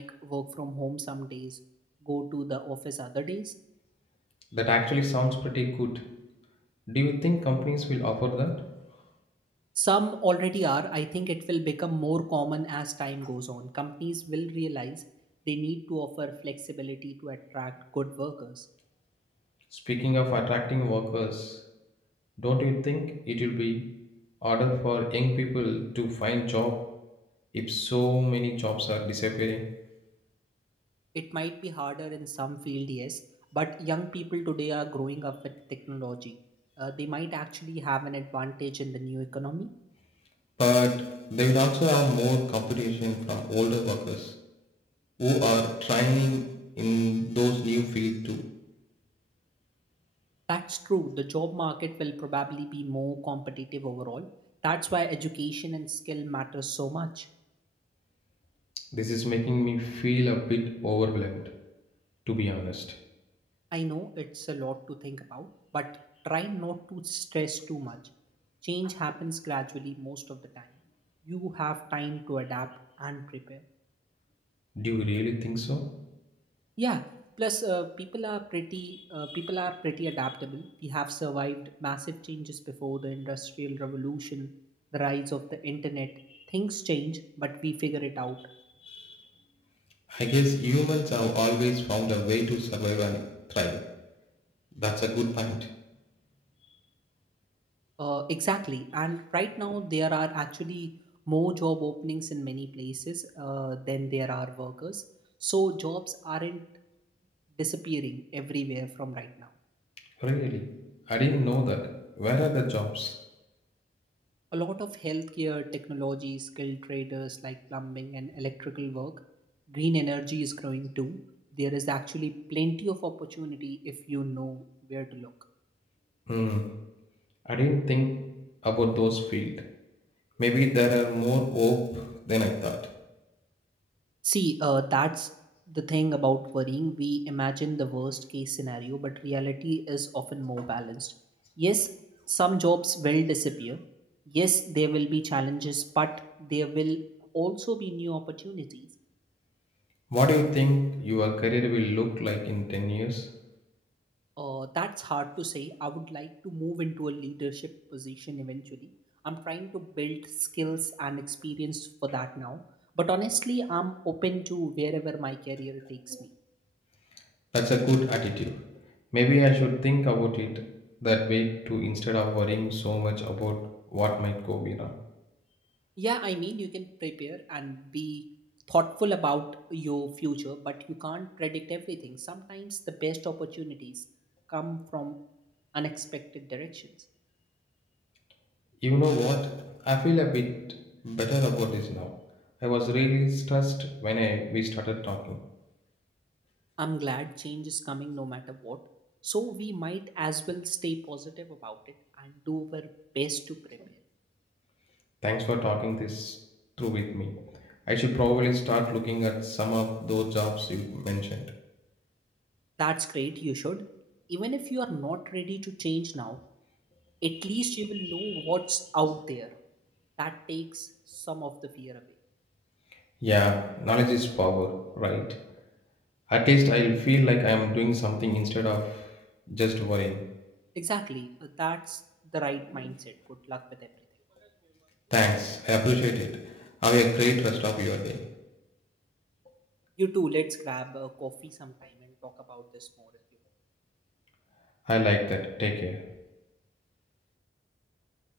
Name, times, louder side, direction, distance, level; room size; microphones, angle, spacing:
voice 1, 0.0-1.6 2.0-3.5 9.8-15.0 15.5-18.7 31.1-33.2 33.5-35.3 35.9-36.3 36.8-39.7 50.5-54.3 54.6-57.3 63.7-65.5 65.7-65.8 66.2-68.0 68.6-70.7 71.3-72.7 73.0-73.2 73.5-73.6 76.8-77.0 77.4-84.5 84.9-86.1 86.5-88.4 98.0-100.9 101.3-105.0 105.4-106.6 107.6-109.5 114.5-119.1 119.7-121.2 121.5-124.6 124.9-125.3 134.2-135.3 135.7-141.1 141.6-141.9 142.3-143.8 144.3-146.1 146.4-147.0 147.3-148.9 154.4-158.9 159.2-162.6 163.0-166.3 176.0-178.2 178.7-180.7 181.0-184.0 184.5-185.1 185.7-186.8 196.8-198.8 199.2-201.8 202.2-202.9 203.1-203.9 212.8-213.8 214.3-216.4 217.2-219.5 220.2-222.0 230.8-232.0 232.3-233.0 233.5-233.9 240.0-243.1, right 3 dB, 25° right, 0.3 m, -32 dB
voice 2, 4.5-6.3 6.9-8.8 19.9-21.6 22.4-24.0 24.4-27.0 27.5-29.8 40.6-44.4 45.2-48.5 58.9-61.6 62.3-63.0 74.8-76.0 79.2-79.4 88.8-89.2 90.1-94.0 94.8-95.7 110.2-113.2 126.3-126.8 127.4-128.4 128.6-129.8 130.4-132.9 150.1-153.3 167.5-168.7 169.1-175.0 188.8-192.2 192.6-195.4 205.2-206.4 206.8-207.5 207.9-211.5 217.9-218.5 223.2-225.5 226.3-229.1 229.5-230.3 235.1-238.3 244.9-246.2, left 1 dB, 35° left, 0.7 m, -27 dB
5.2 x 4.2 x 4.9 m
head